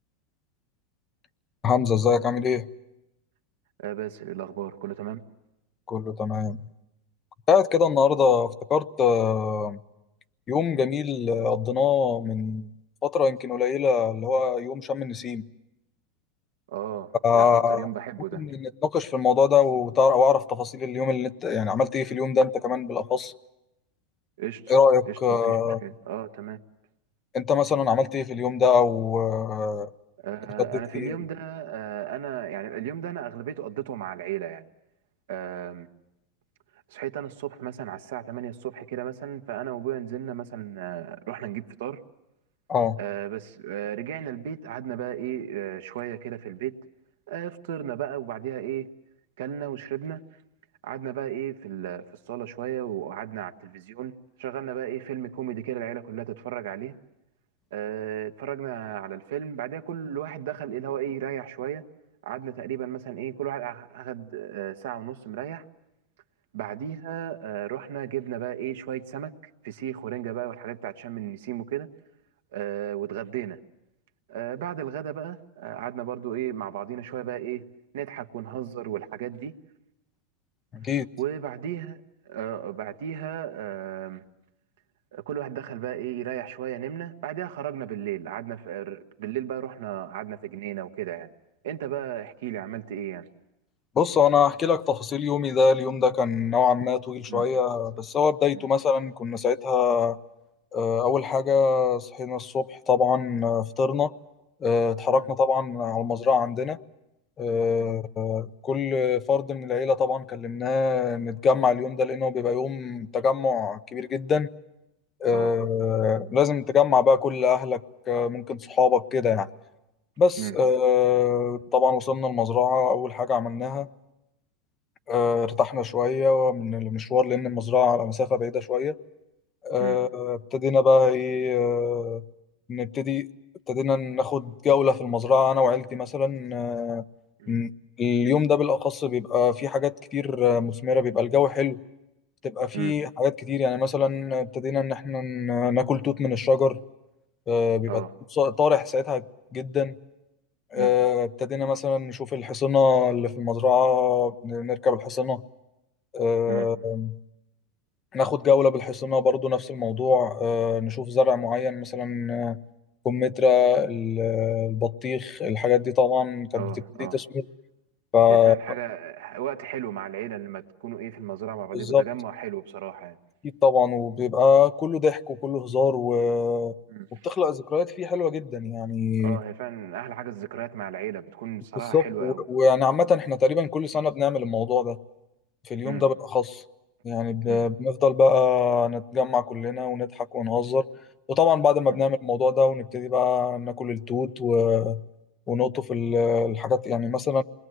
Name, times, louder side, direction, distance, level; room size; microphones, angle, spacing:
voice 1, 1.6-2.6 5.9-6.6 7.5-9.8 10.5-12.7 13.0-15.4 17.2-17.9 18.3-23.3 24.7-25.8 27.3-29.9 30.9-31.2 42.7-43.0 80.7-81.1 94.0-100.2 100.7-104.1 104.6-106.8 107.4-114.5 115.2-117.8 118.1-119.5 120.2-123.9 125.1-128.9 129.6-132.2 132.7-133.3 133.7-137.0 137.5-137.7 138.0-141.8 142.4-146.8 147.5-148.0 148.4-149.2 149.5-149.9 150.7-155.4 156.1-157.1 158.1-162.6 163.0-166.7 167.0-167.4 168.1-168.5 171.7-172.0 173.4-176.7 177.2-179.4 181.9-185.0 185.7-186.6 187.0-190.8 191.3-195.0 195.5-197.4, left 6 dB, 30° left, 0.9 m, -23 dB
voice 2, 3.8-5.2 16.7-18.4 24.4-24.6 25.1-26.6 30.2-34.7 35.3-35.9 36.9-42.0 43.0-46.7 47.3-48.9 49.4-50.2 50.8-54.1 54.4-56.9 57.7-61.8 62.2-65.6 66.5-69.3 69.6-71.9 72.5-73.6 74.3-77.6 77.9-79.5 80.8-84.2 85.1-91.3 91.6-93.3 97.3-97.4 98.5-98.7 105.1-105.2 107.7-107.9 115.2-115.5 120.4-120.5 129.8-130.0 137.4-137.6 142.7-142.9 147.9-148.1 150.8-150.9 156.5-156.7 166.5-167.2 168.3-173.2 176.9-177.1 179.2-182.4 185.8-186.0 187.5-187.6 191.9-192.0, right 11 dB, 75° right, 1.3 m, -34 dB
28.0 x 21.5 x 7.9 m
hypercardioid pair, 105°, 0 cm